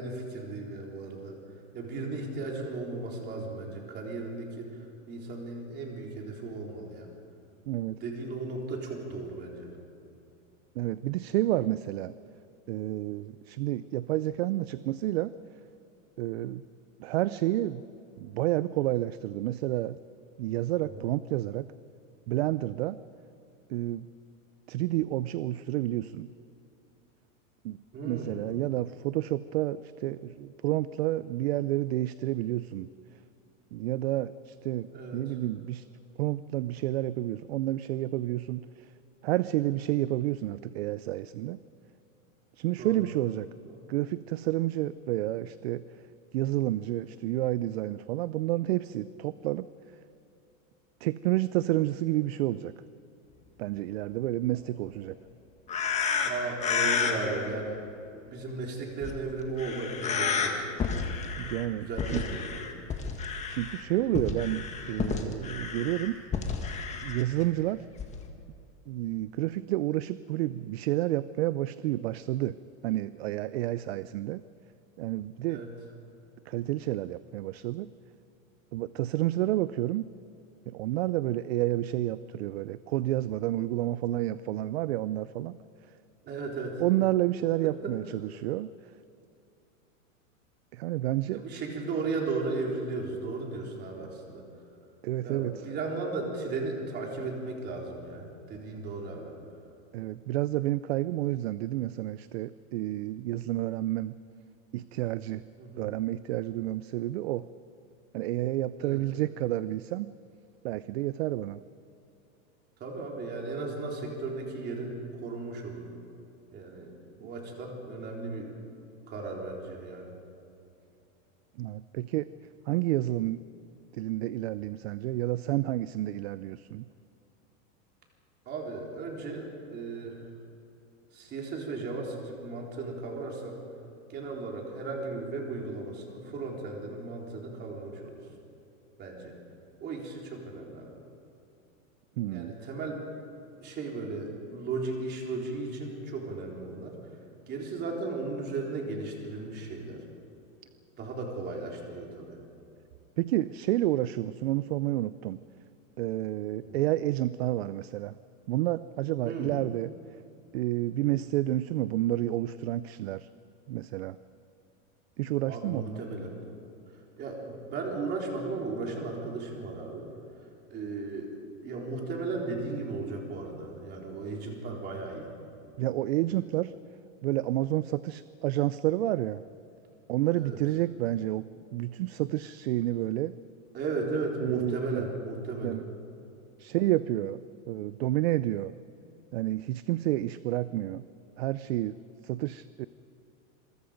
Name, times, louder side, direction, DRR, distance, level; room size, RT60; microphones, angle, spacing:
voice 1, 0.0-1.4 1.7-7.1 8.0-9.8 20.8-21.1 27.9-28.4 34.9-35.4 42.8-43.0 43.6-43.8 55.0-55.1 56.2-57.8 58.3-60.6 61.7-62.6 75.4-75.7 86.2-86.8 87.6-87.9 91.2-94.4 95.2-99.3 105.6-105.9 108.8-109.0 112.8-115.9 116.5-116.9 117.2-118.5 119.1-120.1 128.5-130.2 131.1-133.6 134.1-138.2 139.0-139.3 139.8-140.9 142.3-143.0 143.6-147.0 147.5-150.0 151.0-152.4 156.6-156.8 159.2-159.6 165.5-166.3 167.2-170.0 170.7-171.3 171.6-175.3 176.3-176.5 180.4-180.6 183.7-185.8, right 3 dB, 25° right, 0 dB, 4.0 m, -36 dB
voice 2, 7.7-8.0 10.8-12.1 12.7-15.3 16.2-16.6 17.0-17.8 18.2-20.0 20.4-21.7 22.3-23.0 23.7-24.1 24.7-26.3 27.6-27.8 28.0-32.9 33.7-35.9 36.2-38.9 39.2-41.6 42.6-43.5 43.9-45.8 46.3-49.7 51.0-52.7 53.6-55.2 61.4-62.2 63.5-66.2 67.0-67.8 68.9-72.6 72.8-74.4 75.0-75.6 76.5-77.9 78.7-80.1 80.7-85.6 86.8-88.7 90.7-91.4 95.0-95.6 99.9-104.2 104.7-105.4 105.8-107.5 108.1-110.1 110.6-111.6 117.2-117.3 121.6-122.3 122.7-123.4 123.9-126.9 142.2-142.5 153.2-155.4 156.0-158.2 158.5-159.9 160.5-163.3 163.7-164.2 165.2-166.0 175.8-176.7 177.2-179.4 180.1-183.4 184.4-185.1 185.6-185.8 186.6-187.4 187.7-188.8 189.3-191.0 191.4-192.0 192.2-192.9, right 15 dB, 50° right, 16 dB, 0.5 m, -30 dB
sound 1, 55.7-57.5 59.0-59.2 59.6-60.5 60.8-61.7 62.0-63.8 64.1-67.2 68.0-68.2, left 6 dB, 15° left, 1.7 m, -31 dB
27.0 x 23.0 x 5.2 m, 2.7 s
supercardioid pair, 155°, 40 cm